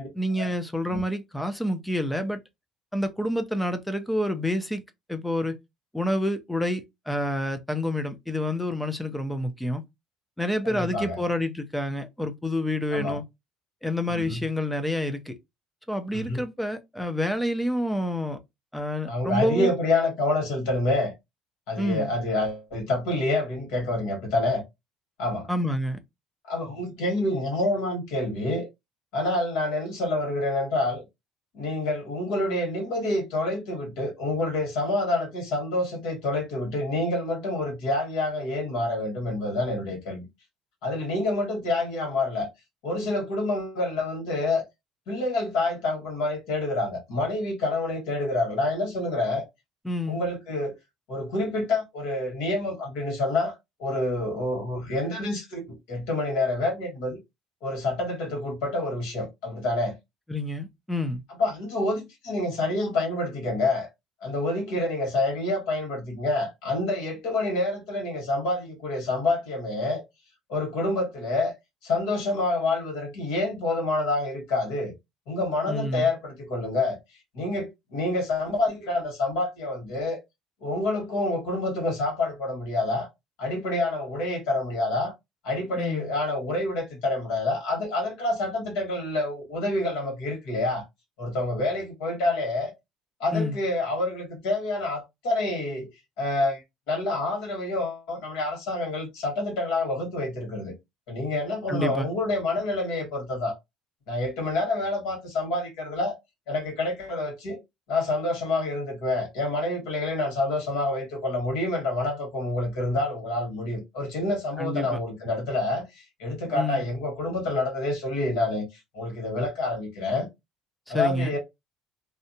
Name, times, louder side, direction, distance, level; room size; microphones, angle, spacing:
voice 1, 0.1-2.4 2.9-4.8 5.1-5.6 5.9-9.8 10.4-13.2 13.8-15.4 15.9-18.4 18.7-19.7 21.8-22.1 25.5-26.0 49.8-50.2 60.3-61.2 75.7-76.1 85.8-86.1 93.3-93.6 101.7-102.1 114.6-115.0 116.5-116.9 120.9-121.3, left 1 dB, 5° left, 0.4 m, -28 dB
voice 2, 10.6-11.2 12.9-13.2 14.1-14.4 16.1-16.4 19.1-21.1 21.7-24.6 25.2-25.5 26.5-28.7 29.1-31.0 31.5-40.3 40.8-42.5 42.8-44.6 45.1-49.4 50.1-50.8 51.1-57.2 57.6-59.9 61.4-63.9 64.2-70.0 70.5-71.5 71.8-74.9 75.3-77.0 77.3-80.2 80.6-83.1 83.4-85.1 85.4-90.8 91.2-92.7 93.2-95.9 96.2-100.7 101.1-103.5 104.1-106.1 106.5-107.6 107.9-118.7 118.9-120.3 120.9-121.4, left 2 dB, 85° left, 1.4 m, -27 dB
2.6 x 2.1 x 2.7 m
cardioid pair, 160°, 0 cm